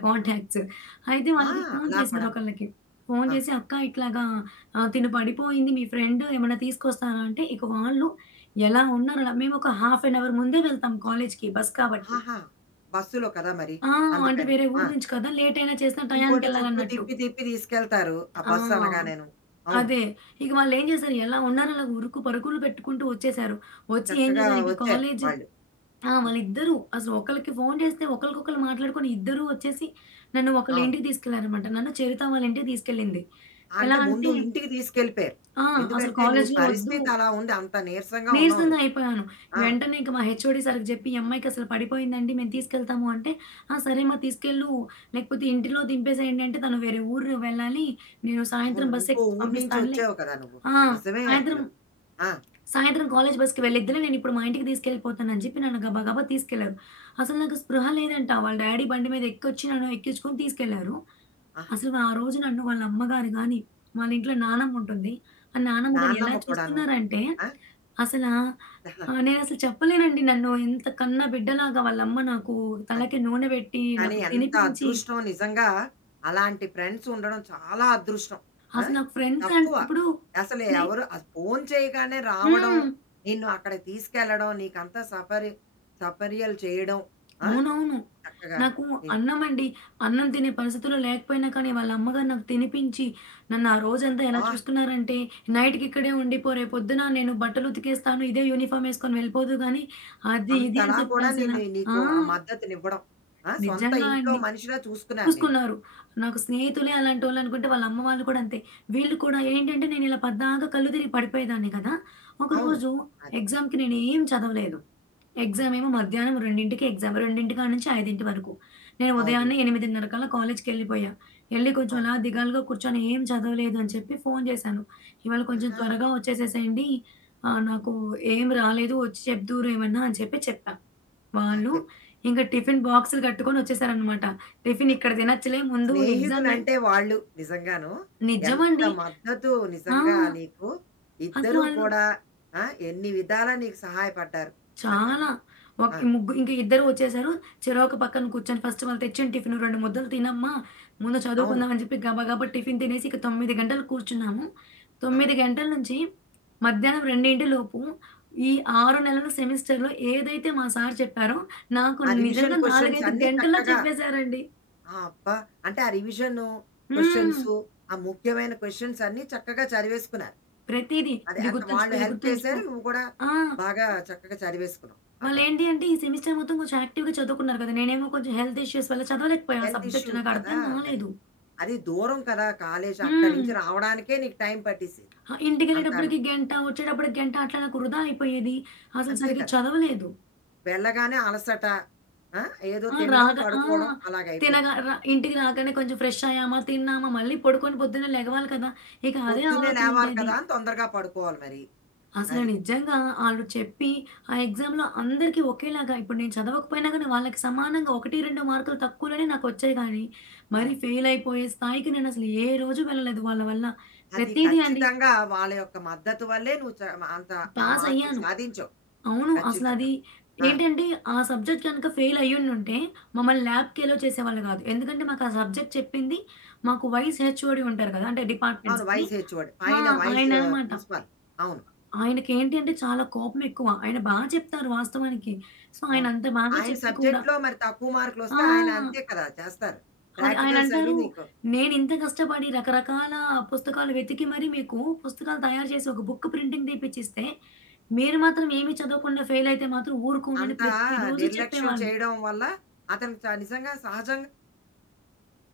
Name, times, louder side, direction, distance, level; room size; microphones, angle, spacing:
voice 1, 0.0-2.7 3.1-8.1 8.6-12.0 13.8-17.1 18.4-19.1 19.7-20.1 20.4-25.3 26.0-33.5 33.8-34.4 35.6-37.1 38.3-50.0 50.6-51.7 52.7-61.0 61.7-63.6 63.9-65.2 65.5-67.4 68.0-68.8 69.1-75.0 78.7-80.2 80.7-80.9 82.4-82.9 87.4-88.0 88.6-101.6 101.9-102.3 103.6-104.4 105.2-113.1 113.3-114.8 115.3-121.1 121.5-127.0 127.4-130.8 131.3-131.8 132.2-136.6 138.2-138.9 139.9-140.4 141.3-141.9 144.8-145.4 145.8-156.1 156.6-164.5 166.9-167.5 170.7-172.6 173.2-173.6 175.2-181.2 183.0-183.5 185.3-190.2 192.9-194.0 194.4-200.3 202.1-214.9 217.6-218.2 219.0-229.1 229.7-230.8 231.9-235.5 235.8-237.2 238.3-238.9 240.2-241.1 241.4-247.4 247.9-251.9, left 1 dB, 80° left, 0.9 m, -25 dB
voice 2, 1.4-2.3 3.3-3.4 12.1-12.5 12.9-13.8 14.1-14.9 16.1-19.3 19.7-19.9 24.3-25.5 30.7-30.9 33.7-35.3 35.8-38.7 39.5-39.7 48.6-50.6 51.1-51.6 52.2-52.4 61.5-61.7 65.9-66.8 67.4-67.5 68.8-69.1 72.9-73.0 74.0-75.9 76.2-78.4 78.7-79.0 79.4-79.9 80.3-82.8 83.3-85.5 86.0-87.0 87.4-87.6 88.4-88.7 89.0-89.2 94.3-94.6 100.5-103.0 103.4-105.4 112.5-112.8 113.2-113.3 119.2-119.5 121.9-122.0 125.5-125.9 131.5-131.6 135.9-138.0 138.4-140.8 141.2-142.2 142.5-144.5 144.9-145.1 145.9-146.0 151.4-151.6 162.0-163.8 164.8-166.6 167.0-167.6 167.9-170.3 171.3-173.1 173.6-174.9 179.6-181.0 181.6-185.1 185.7-186.1 189.1-189.5 190.6-191.8 192.3-194.4 199.3-201.6 202.3-202.5 210.6-210.7 214.1-214.5 214.8-218.7 219.3-219.7 220.4-220.6 228.7-231.0 231.4-231.6 235.9-236.1 236.5-239.8 240.2-241.2 250.3-252.6 252.9-254.3, left 4 dB, 50° left, 0.7 m, -28 dB
4.8 x 2.0 x 3.0 m
head